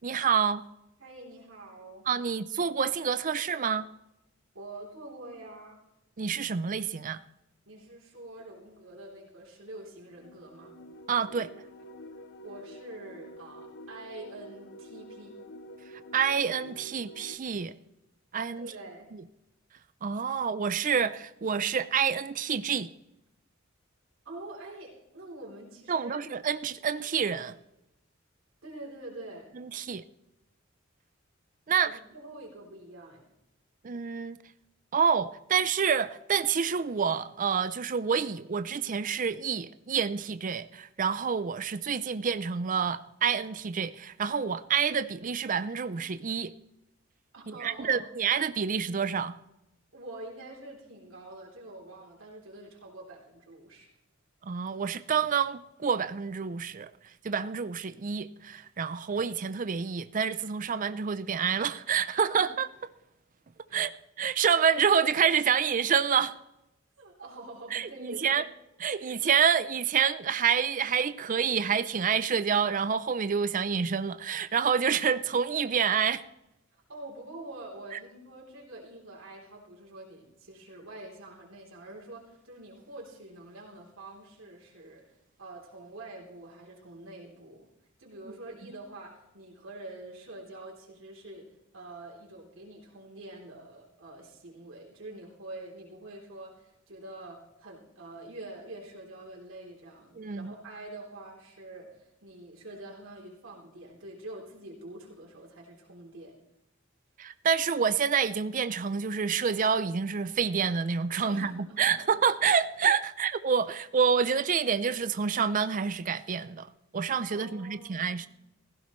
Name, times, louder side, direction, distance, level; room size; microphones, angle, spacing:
voice 1, 0.0-0.6 2.1-3.9 6.2-7.2 11.1-11.5 16.1-17.7 18.3-18.7 20.0-22.9 25.9-27.5 29.6-30.0 31.7-32.0 33.8-34.4 34.9-46.5 47.5-49.4 54.4-56.9 57.2-62.7 63.7-63.9 64.2-66.3 67.7-68.4 68.8-76.2 77.9-78.0 88.3-88.4 100.2-100.5 107.2-116.7 116.9-118.3, right 6 dB, 40° right, 0.5 m, -28 dB
voice 2, 1.0-2.1 4.5-5.8 7.7-10.9 12.4-15.3 18.6-19.1 24.2-26.2 28.6-29.6 31.8-33.3 47.3-48.1 49.9-53.9 63.7-63.9 67.0-68.5 76.7-87.7 88.0-106.4 111.2-112.1 117.3-118.2, right 2 dB, 80° right, 3.4 m, -46 dB
sound 1, 8.4-9.4 9.9-17.4, equal, 60° left, 0.6 m, -48 dB
17.0 x 15.5 x 3.1 m
head